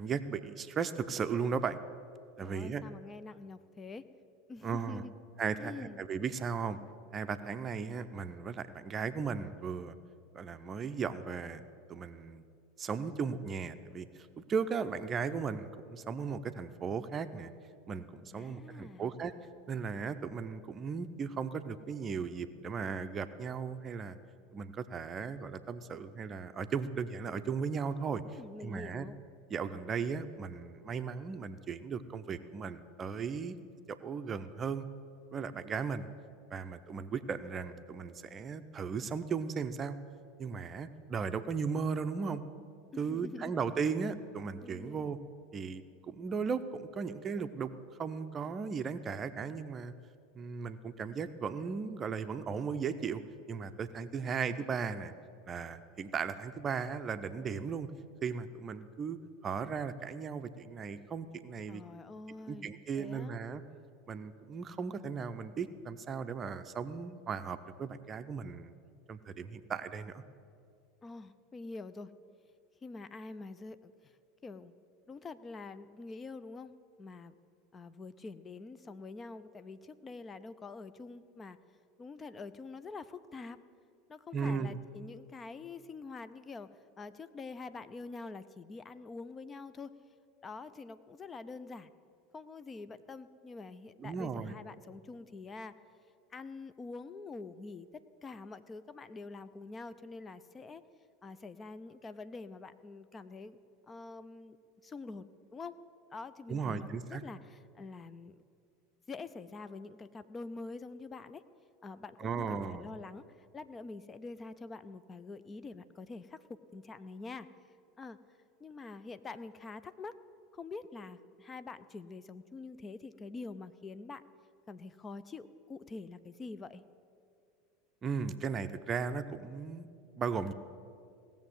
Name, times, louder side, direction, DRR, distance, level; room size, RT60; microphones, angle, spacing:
voice 1, 0.0-1.8 2.4-2.8 4.6-5.0 5.4-6.8 7.1-9.9 10.3-11.6 11.9-12.4 12.8-17.5 17.9-19.3 19.7-24.2 24.5-28.2 28.6-29.1 29.5-33.6 33.9-34.9 35.3-36.1 36.5-40.0 40.4-42.4 43.0-45.2 45.5-47.7 48.0-49.9 50.3-53.2 53.5-55.1 55.5-57.9 58.2-59.2 59.4-61.8 62.5-63.6 64.1-68.7 69.1-70.2 84.3-84.8 94.0-94.5 106.5-107.2 112.2-112.8 128.0-129.9 130.2-130.5, right 5 dB, 30° right, 10 dB, 0.6 m, -36 dB
voice 2, 2.4-4.1 4.5-5.1 5.6-6.0 18.3-19.1 28.3-29.2 42.9-43.5 44.6-45.1 61.7-63.4 71.0-72.1 72.8-74.1 74.4-74.7 75.1-77.3 77.7-81.6 82.0-83.6 84.1-89.9 90.4-91.9 92.3-95.8 96.3-97.9 98.2-100.8 101.2-103.6 103.9-104.6 104.8-105.3 105.5-105.7 106.1-108.4 109.1-111.4 111.8-117.5 118.0-118.2 118.6-120.2 120.5-124.2 124.7-126.8, left 3 dB, 20° left, 13 dB, 0.5 m, -46 dB
17.0 x 7.2 x 7.7 m, 2.4 s
figure-of-eight pair, 80°, 0 cm